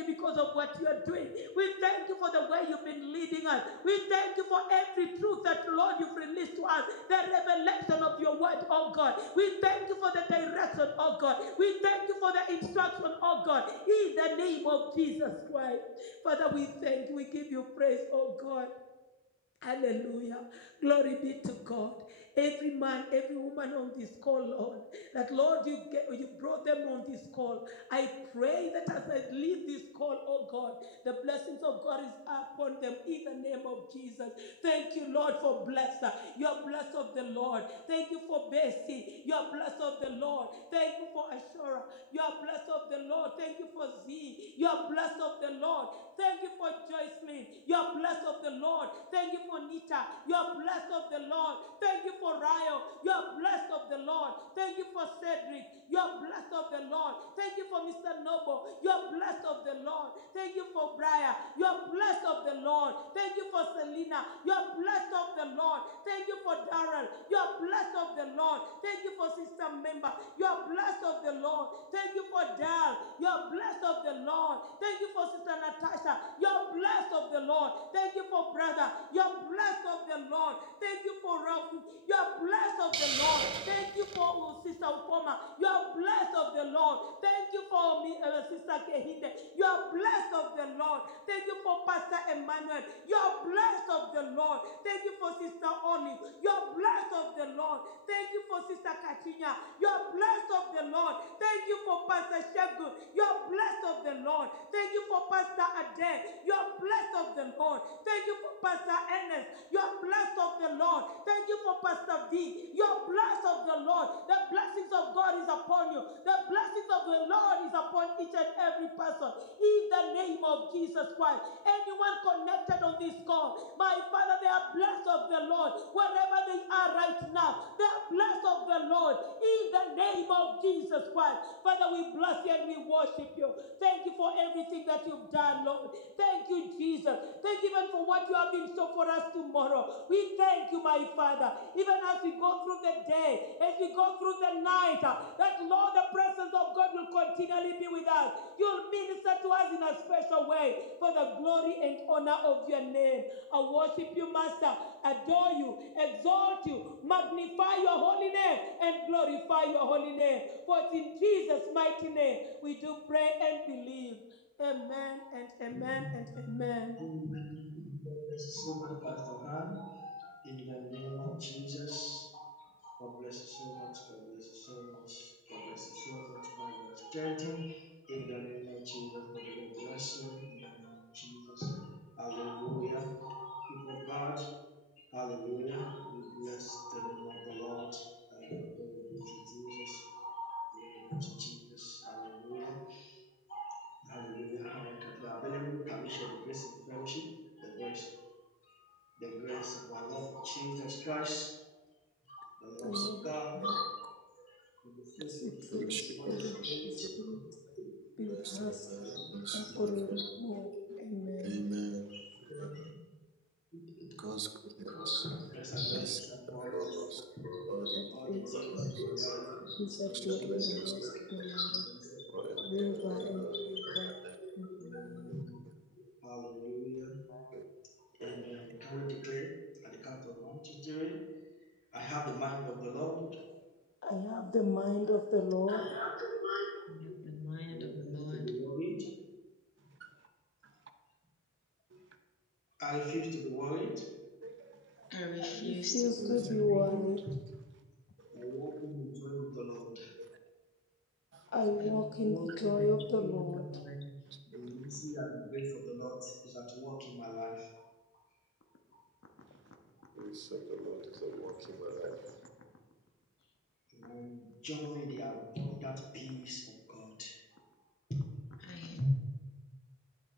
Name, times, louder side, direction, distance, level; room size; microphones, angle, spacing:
voice 1, 0.0-18.7 19.6-55.6 55.9-164.2 164.6-167.0 202.8-203.2 205.3-206.5 207.3-207.4 208.2-208.8 209.5-210.1 210.4-210.7 211.0-211.6 218.3-218.8 219.8-220.6 220.9-221.0 221.3-221.6 222.7-223.4 224.5-225.3 227.3-227.5 234.0-235.8 245.4-247.2 251.5-253.6, left 5 dB, 55° left, 0.5 m, -32 dB
Hiss, 82.9-84.3, right 6 dB, 25° right, 0.3 m, -34 dB
voice 2, 164.8-165.4 165.7-166.6 167.0-184.5 185.1-193.2 193.5-197.3 197.6-198.1 198.6-201.5 202.3-203.9 204.4-204.6 204.8-205.6 206.0-207.1 207.8-208.0 209.0-209.7 210.2-210.3 210.7-210.9 211.2-211.4 212.1-212.9 213.7-214.1 214.9-217.0 217.4-219.8 220.0-222.2 222.8-225.6 226.0-227.2 228.2-229.5 229.8-231.2 231.9-233.3 235.7-237.1 237.7-239.1 242.8-244.0 248.3-250.1 254.5-257.7 263.9-267.4 268.1-268.2 268.9-269.1, left 1 dB, 40° left, 2.7 m, -42 dB
voice 3, 202.8-203.1 203.7-203.8 205.7-206.6 208.3-210.2 210.5-210.6 210.9-211.0 211.4-212.7 214.2-215.3 215.9-216.2 216.5-217.2 217.7-218.0 218.5-219.0 220.1-220.9 221.3-221.5 222.3-223.6 223.9-224.3 225.3-225.4 227.5-227.7 228.2-228.6 239.9-240.2 240.6-240.7 241.9-242.1 242.9-243.0 244.4-245.1 246.2-247.2 248.2-248.5 249.7-249.8 250.2-250.4 251.3-251.8 254.5-255.1 259.6-259.7 260.1-262.4, right 3 dB, 60° right, 0.7 m, -43 dB
voice 4, 236.9-238.5 245.1-246.1 246.3-246.9 251.8-254.0 268.6-269.1, left 3 dB, 75° left, 1.2 m, -42 dB
10.5 x 7.8 x 3.8 m
head